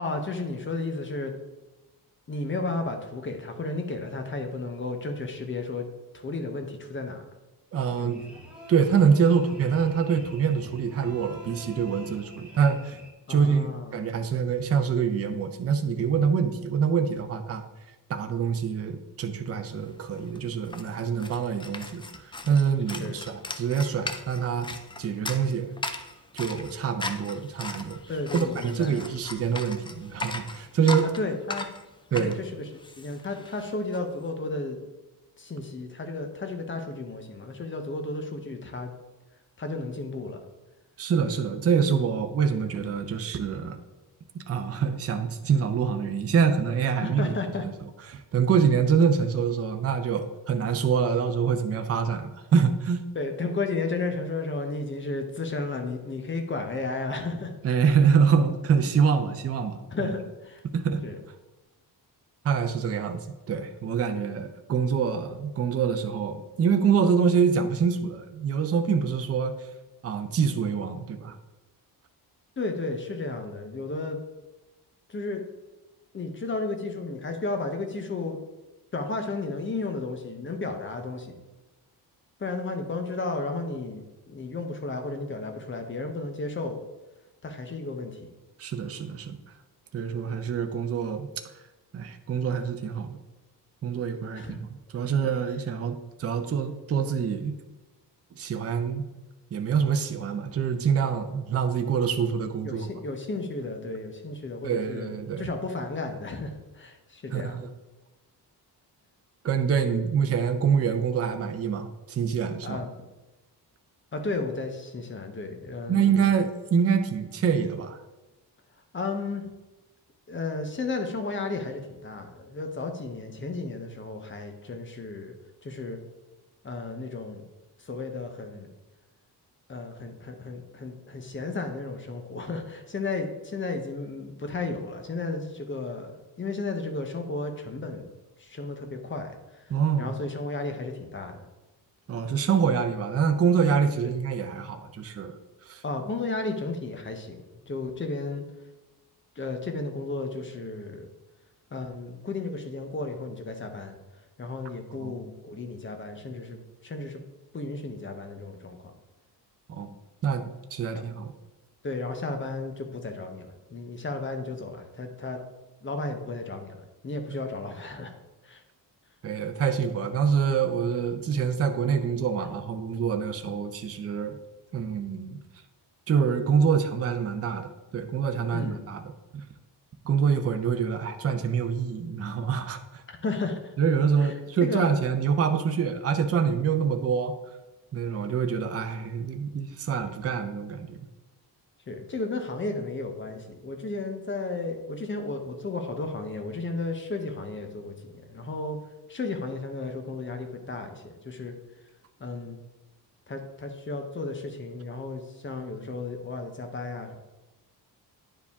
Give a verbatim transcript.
啊，就是你说的意思是，你没有办法把图给他，或者你给了他，他也不能够正确识别说图里的问题出在哪儿。嗯，对，它能接受图片，但是它对图片的处理太弱了，比起对文字的处理，但究竟啊，感觉还是那个像是个语言模型。但是你可以问他问题，问他问题的话，他答的东西准确度还是可以的，就是能还是能帮到你东西的。但是你是甩直接甩，但他解决东西就差蛮多的，差蛮多的。对对，或者感觉这个明白。也是时间的问题，你知道吗？这就啊，对它，对，对，这是个实际上，它它收集到足够多的信息，它这个它是一个大数据模型嘛，它收集到足够多的数据，它它就能进步了。是的，是的，这也是我为什么觉得就是啊、想尽早入行的原因。现在可能 A I 还没有很成熟，等过几年真正成熟的时候，那就很难说了，到时候会怎么样发展了。对，等过几年真正成熟的时候，你已经是资深了，你你可以管 A I 了。哎，可希望吧，希望吧，是，大概是这个样子。对，我感觉工作工作的时候，因为工作这东西讲不清楚的，有的时候并不是说啊、技术为王，对吧？对对，是这样的。有的就是你知道这个技术，你还需要把这个技术转化成你能应用的东西，能表达的东西。不然的话，你光知道，然后你你用不出来，或者你表达不出来，别人不能接受，它还是一个问题。是的，是的，是的。所以说还是工作，哎，工作还是挺好的，工作一会儿还是挺好的，主要是想要主要做做自己喜欢，也没有什么喜欢吧，就是尽量让自己过得舒服的工有兴作吧。有兴趣的，对，有兴趣的，或者对对是对对。至少不反感的，是这样。哥，你对你目前公务员工作还满意吗？新西兰是吧？啊啊，对，我在新西兰，对，那应嗯该应该挺惬意的吧？嗯呃，现在的生活压力还是挺大的。就早几年、前几年的时候，还真是就是呃那种所谓的很呃很很很很很闲散的那种生活，现在现在已经不太有了。现在的这个，因为现在的这个生活成本升得特别快，然后哦所以生活压力还是挺大的。哦，是生活压力吧？但是工作压力其实应该也还好，就是啊，工作压力整体还行，就这边，呃，这边的工作就是，嗯，固定这个时间过了以后你就该下班，然后也不鼓励你加班，甚至是甚至是不允许你加班的这种状况。哦，那其实还挺好。对，然后下了班就不再找你了，你你下了班你就走了，他他老板也不会再找你了，你也不需要找老板。对，太幸福了。当时我是之前是在国内工作嘛，然后工作那个时候其实，嗯，就是工作的强度还是蛮大的。对，工作强度还是蛮大的。工作一会儿你就会觉得，哎，赚钱没有意义，你知道吗？因为有的时候就这个赚了钱你又花不出去，而且赚的也没有那么多，那种就会觉得，哎，算了，不干了那种感觉。是这个跟行业可能也有关系。我之前在，我之前我我做过好多行业，我之前的设计行业也做过几年，然后设计行业相对来说工作压力会大一些，就是嗯，他他需要做的事情，然后像有的时候偶尔的加班呀、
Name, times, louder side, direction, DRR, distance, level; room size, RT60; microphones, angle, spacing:
voice 1, 0.0-1.3 2.3-5.9 6.1-7.2 7.9-8.2 13.3-14.0 23.0-23.2 28.1-29.0 31.0-31.7 32.2-32.7 33.0-34.8 35.4-38.9 39.6-40.4 47.0-47.6 53.1-57.5 59.9-60.6 61.0-61.2 72.6-74.2 75.1-75.4 76.1-78.4 78.9-81.4 82.4-86.8 87.4-88.3 94.4-94.6 102.6-107.6 112.6-112.9 114.1-116.3 118.9-119.4 120.3-125.3 125.6-126.0 126.6-127.4 127.8-128.7 129.7-138.1 138.4-139.7 140.0-141.5 144.0-144.1 145.8-148.5 149.4-151.1 151.7-154.0 154.4-157.2 157.5-158.9 160.9-161.0 161.8-165.4 165.8-168.2 168.4-168.6 178.5-178.8 183.1-183.7 184.2-184.3 184.6-184.9 191.9-198.8 199.1-201.5 202.2-202.6 203.3-207.2, left 3 dB, 30° left, 6 dB, 0.8 m, -33 dB
voice 2, 7.7-8.2 8.7-13.0 13.3-17.7 18.1-25.8 26.3-28.0 28.3-31.1 32.1-32.4 41.0-43.8 44.3-47.3 47.6-47.7 48.1-53.0 57.6-60.1 60.7-61.0 62.4-69.7 70.0-71.4 88.6-89.4 89.9-91.3 91.9-93.2 93.8-94.6 94.9-97.6 98.3-99.0 99.5-102.9 104.6-105.5 107.3-107.7 109.4-112.8 115.9-118.0 139.7-140.1 142.1-145.3 145.6-145.8 155.0-155.1 159.7-159.9 160.2-160.4 160.7-161.3 169.2-174.4 174.7-175.4 176.1-179.0 179.3-179.4 180.0-183.0 183.8-187.4 187.9-191.1, right 6 dB, 35° right, 7 dB, 0.5 m, -25 dB
sound 1, 8.1-13.1, right 1 dB, 5° right, 1.1 m, -46 dB
sound 2, 19.8-19.9 20.1-34.0, left 2 dB, 15° left, 0.3 m, -38 dB
9.9 x 4.7 x 3.5 m, 1.1 s
wide cardioid pair, 165°, 40 cm